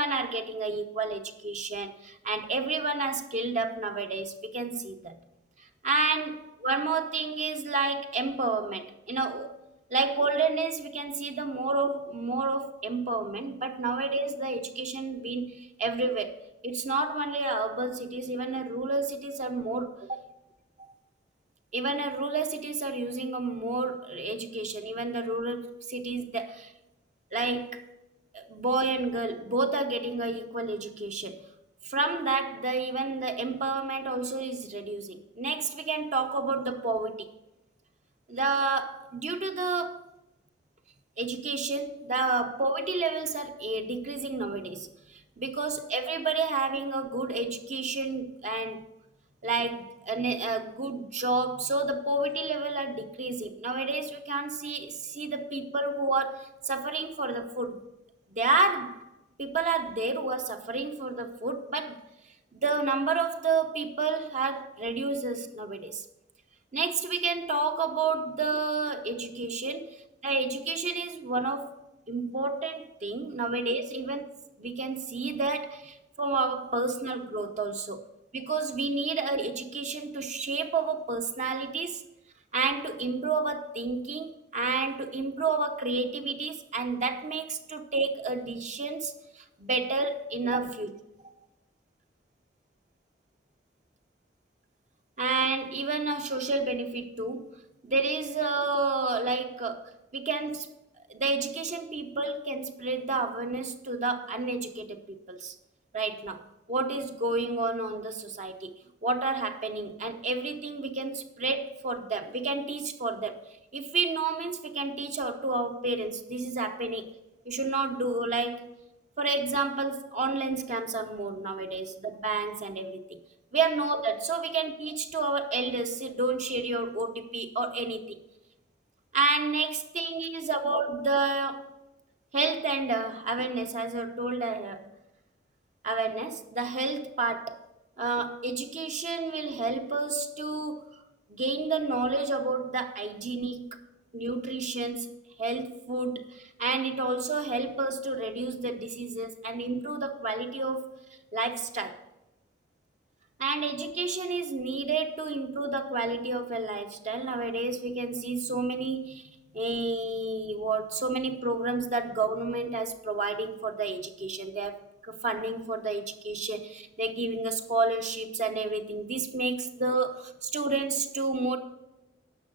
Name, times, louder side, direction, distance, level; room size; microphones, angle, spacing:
voice 1, 0.0-5.2 5.8-9.6 9.9-16.4 16.6-19.9 20.8-20.9 21.7-26.7 27.3-27.8 28.3-31.4 31.8-37.3 38.3-40.0 41.2-44.9 45.4-48.8 49.4-57.8 58.3-59.1 59.4-62.0 62.5-66.0 66.7-69.8 70.2-71.8 72.1-74.2 74.6-78.0 78.3-82.1 82.5-89.1 89.6-90.9 95.2-97.6 97.8-100.7 101.1-105.5 105.9-108.7 109.0-113.4 113.7-117.1 117.5-118.7 119.2-123.2 123.5-128.2 129.1-131.7 132.3-134.9 135.8-137.6 138.0-140.9 141.3-143.7 144.1-145.1 145.4-150.8 151.3-152.0 153.4-159.2 159.5-171.6, right 3 dB, 45° right, 0.9 m, -30 dB
10.5 x 6.3 x 6.7 m
head